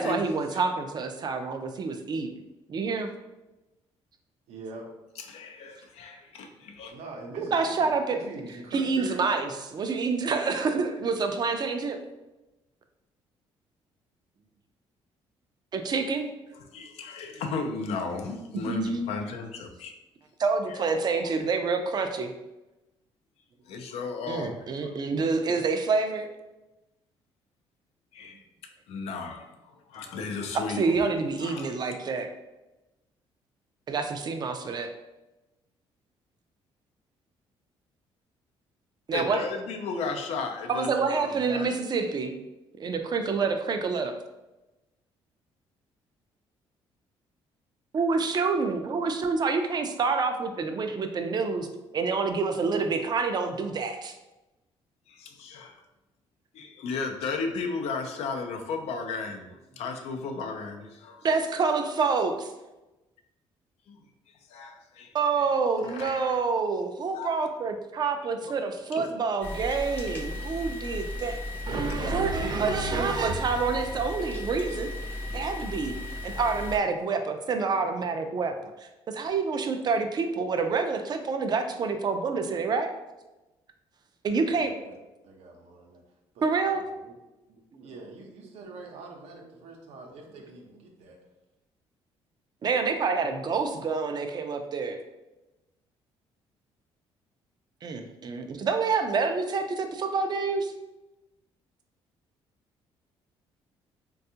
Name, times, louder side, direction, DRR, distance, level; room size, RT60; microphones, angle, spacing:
voice 1, 0.0-2.4 2.7-3.1 7.4-8.2 8.7-12.0 15.7-16.3 18.7-19.1 20.4-22.3 24.3-26.3 30.7-32.3 33.9-34.9 39.1-39.4 40.7-42.4 42.8-44.2 47.9-51.7 51.9-54.1 61.2-62.5 65.1-71.4 71.7-74.9 75.3-76.0 76.2-82.9 84.2-84.7 86.4-86.8 87.8-87.9 92.6-95.0 97.8-100.7, right 4 dB, 40° right, 6 dB, 0.4 m, -27 dB
voice 2, 4.5-4.9 6.9-9.2 69.0-69.1 71.7-72.9 84.4-85.0 85.2-86.0 86.3-87.1 87.5-91.2, right 3 dB, 80° right, 2 dB, 0.6 m, -42 dB
voice 3, 5.2-6.9 16.7-19.9 20.7-20.8 23.7-25.0 28.1-28.4 28.9-30.8 31.4-31.8 39.1-41.7 55.1-55.8 56.5-61.3 63.9-64.0 64.5-65.4 65.8-66.4 67.1-67.3, left 4 dB, 75° left, 4 dB, 0.4 m, -35 dB
sound 1, 69.4-76.8, left 1 dB, 20° left, 0.6 m, -35 dB
3.4 x 2.3 x 2.7 m, 1.0 s
cardioid pair, 85°, 11 cm